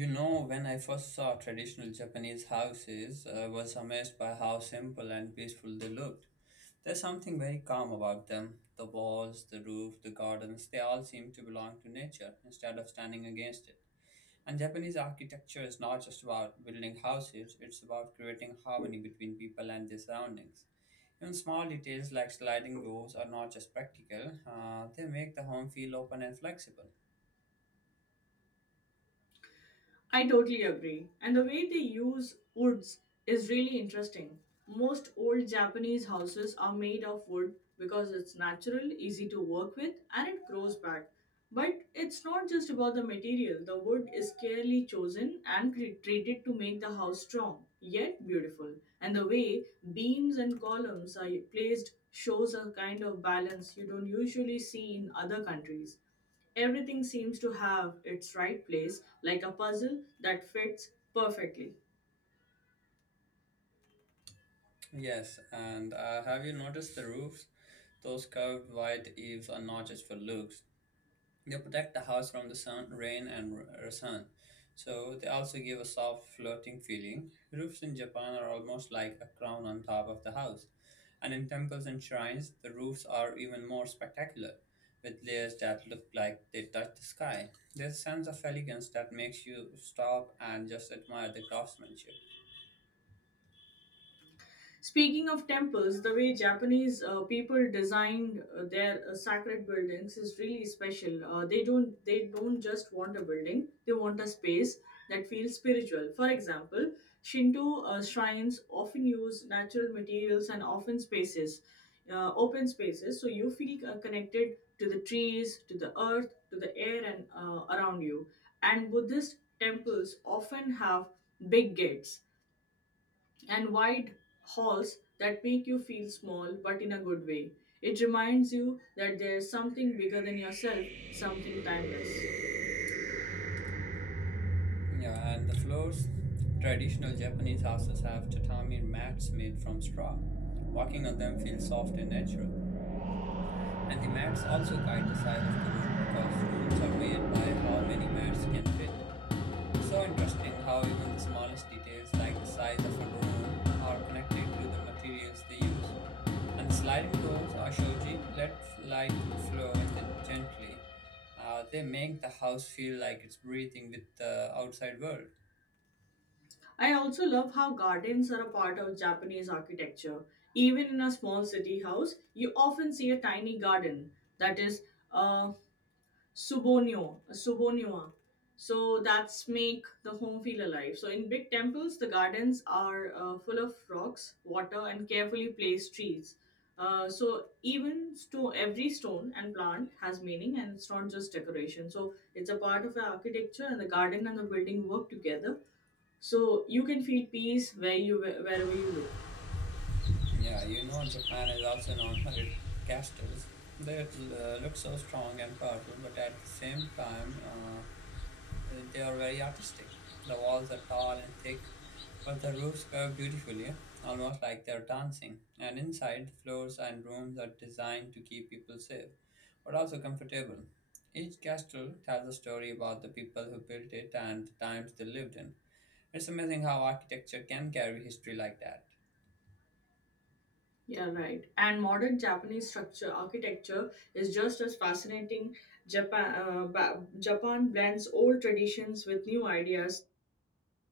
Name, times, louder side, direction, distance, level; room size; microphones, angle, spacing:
voice 1, 0.0-6.2 6.5-12.3 12.6-13.6 14.1-14.2 14.5-20.5 21.2-26.9 64.9-70.6 71.5-84.5 85.0-87.5 87.7-91.9 134.9-136.1 136.6-140.2 140.7-142.5 143.5-148.9 149.7-155.9 156.6-160.8 161.4-165.3 200.3-202.5 202.9-203.5 203.8-207.9 208.7-209.9 210.2-211.6 211.9-219.1 219.4-220.7 221.1-225.5 226.1-228.8, right 3 dB, 75° right, 1.1 m, -39 dB
voice 2, 30.1-32.9 33.3-34.3 34.7-37.5 37.8-41.0 41.5-51.8 52.1-55.9 56.6-60.9 61.1-61.7 91.4-91.5 92.1-92.7 93.6-93.7 94.0-94.1 94.4-106.9 107.2-111.6 112.1-114.5 114.8-118.2 118.6-119.3 119.6-121.1 121.4-122.2 123.5-124.1 124.4-124.9 125.2-127.5 127.8-132.2 166.6-170.2 170.5-174.1 174.4-174.8 175.1-175.5 176.4-178.1 178.6-186.2 186.8-195.6 196.2-199.1 230.9-240.0, left 1 dB, 65° left, 2.3 m, -33 dB
sound 1, 130.0-148.6, right 3 dB, 40° right, 0.5 m, -34 dB
sound 2, 146.7-161.7, left 3 dB, 30° left, 0.3 m, -36 dB
sound 3, 198.5-214.3, left 2 dB, 90° left, 1.0 m, -40 dB
5.8 x 2.4 x 3.6 m
head